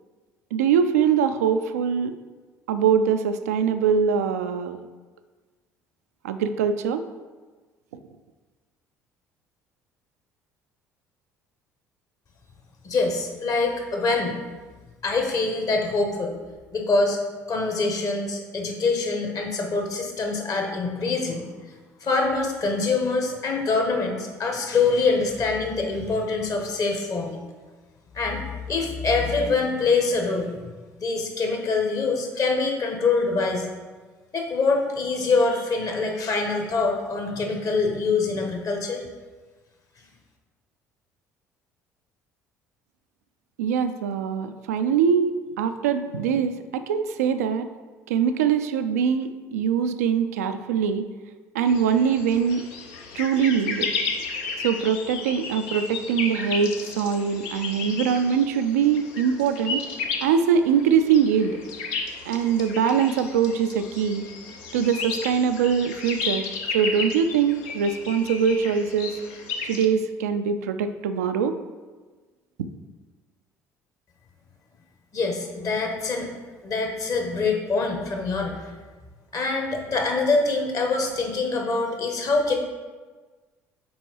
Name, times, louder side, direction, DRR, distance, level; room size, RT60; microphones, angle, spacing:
voice 1, 0.5-2.1 2.7-4.8 6.2-7.0 43.6-47.7 48.1-51.1 51.5-52.6 53.2-53.9 54.6-59.8 60.2-61.6 62.3-64.3 64.7-66.4 66.7-69.1 69.6-71.6, right 7 dB, 80° right, 9 dB, 0.4 m, -23 dB
voice 2, 12.8-14.4 15.0-16.3 16.7-17.2 17.5-21.5 22.0-27.4 28.1-30.5 31.0-33.7 34.3-39.0 75.1-76.3 76.6-78.6 79.3-82.5, left 3 dB, 45° left, 2 dB, 1.4 m, -24 dB
sound 1, 51.6-69.9, left 4 dB, 70° left, 0.7 m, -33 dB
6.2 x 4.5 x 4.6 m, 1.4 s
hypercardioid pair, 55°, 8 cm